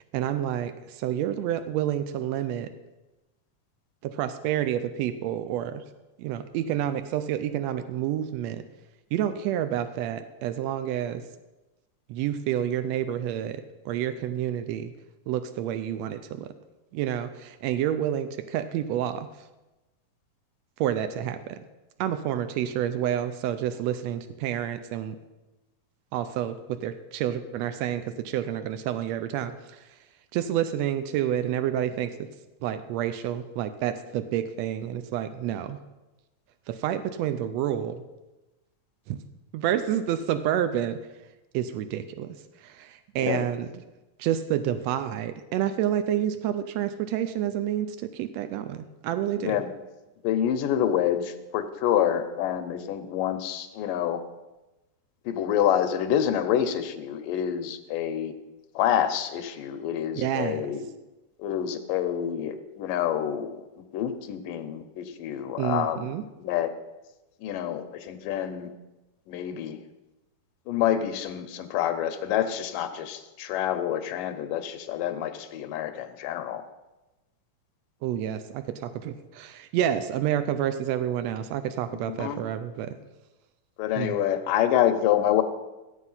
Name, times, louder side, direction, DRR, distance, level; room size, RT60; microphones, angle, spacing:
voice 1, 0.0-2.7 4.0-5.8 6.2-8.6 9.1-11.2 12.1-14.9 15.3-16.5 16.9-19.3 20.8-21.6 22.0-25.2 26.1-29.9 30.3-32.2 32.6-35.8 36.7-38.0 39.1-39.2 39.5-41.0 41.5-43.7 44.2-49.6 60.2-60.7 65.6-66.2 78.0-83.0 84.0-84.1, right 10 dB, 90° right, 10 dB, 1.5 m, -29 dB
voice 2, 49.3-49.7 50.2-54.2 55.3-58.3 58.8-60.9 61.4-63.6 63.9-66.7 67.4-68.7 69.3-69.8 70.7-76.6 82.1-82.4 83.8-85.4, left 10 dB, 90° left, 9 dB, 2.5 m, -27 dB
14.0 x 8.2 x 5.6 m, 1.1 s
omnidirectional pair, 3.7 m